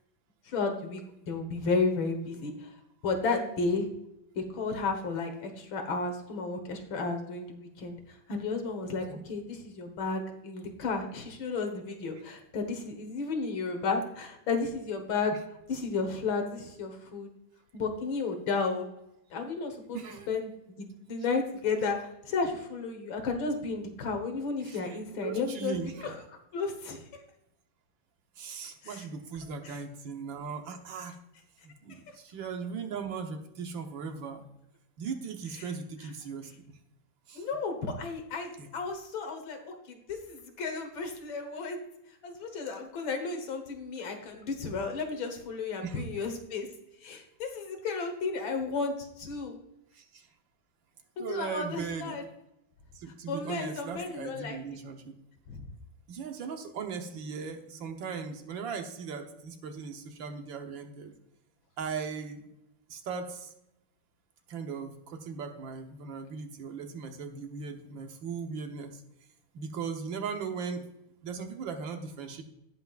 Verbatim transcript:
Throughout the week, they will be very, very busy. But that day, they called her for like extra hours, come and work extra hours during the weekend. And the husband was like, okay, this is your bag in the car. She showed us the video that this is, it's even in Yoruba, that this is your bag, this is your flag, this is your food. But can you down? Are we not supposed to spend the, the night together? Say I should follow you. I can just be in the car, when, even if you are inside. Let me just be Literally. close. Why she go push that kind of thing now? Ah, ah. She has ruined that man's reputation forever. Do you think his friends will take him seriously? No, but I, I, I was so, I was like, okay, this is the kind of person I want. As much as, because I know it's something me I can do to well. Let me just follow you and be in your space. This is the kind of thing I want to. Until God, I I beg. understand. To, to be But men, honest, some that's men do the not ideal like it. relationship. Yes, you're not so honestly, yeah. Sometimes, whenever I see that this person is social media oriented, I start kind of cutting back my vulnerability or letting myself be weird, my full weirdness. Because you never know when there's some people that cannot differentiate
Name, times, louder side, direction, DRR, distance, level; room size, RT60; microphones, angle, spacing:
voice 1, 0.5-1.0 1.3-2.7 3.0-3.9 4.4-8.0 8.3-15.3 15.7-17.3 17.7-18.9 19.3-20.0 20.3-20.5 20.8-26.2 26.5-27.0 28.8-29.1 29.6-29.8 37.4-41.8 42.2-46.7 47.0-49.6 51.2-52.2 53.3-54.6 55.5-55.7, left 4 dB, 85° left, 5 dB, 2.2 m, -33 dB
voice 2, 19.9-20.3 24.6-26.3 28.4-31.2 31.6-34.4 35.0-36.6 37.3-37.5 38.6-38.7 45.8-46.0 49.9-50.3 51.2-52.2 52.9-55.1 56.1-61.1 61.8-62.5 62.9-63.5 64.5-69.0 69.5-70.8 71.2-72.4, right 5 dB, 75° right, 4 dB, 1.8 m, -38 dB
17.5 x 5.8 x 2.4 m, 0.85 s
omnidirectional pair, 2.1 m